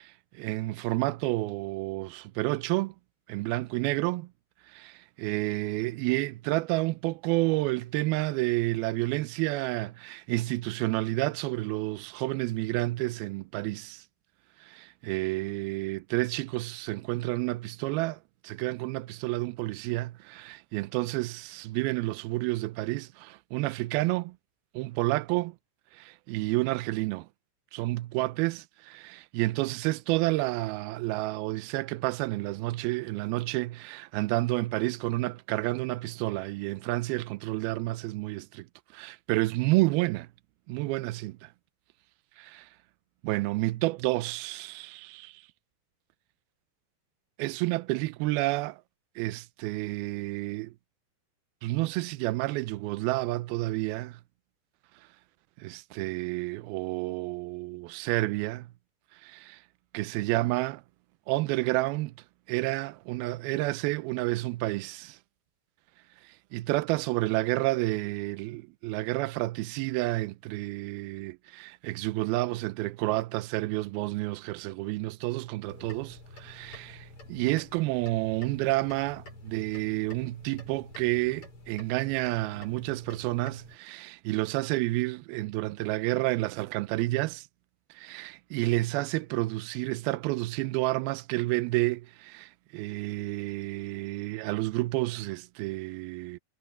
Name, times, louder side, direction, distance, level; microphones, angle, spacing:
voice 1, 0.0-2.9 3.3-4.3 4.7-14.0 14.6-24.4 24.7-25.6 25.9-27.3 27.7-38.7 38.9-40.3 40.7-41.5 42.4-42.7 43.2-45.4 47.4-48.8 49.2-50.7 51.6-54.2 55.6-58.7 59.2-59.6 59.9-60.8 61.3-62.1 62.5-65.2 66.2-87.5 87.9-96.4, right 20 dB, 80° right, 2.5 m, -30 dB
sound 1, 75.7-83.8, left 1 dB, 35° left, 6.9 m, -49 dB
omnidirectional pair, 4.4 m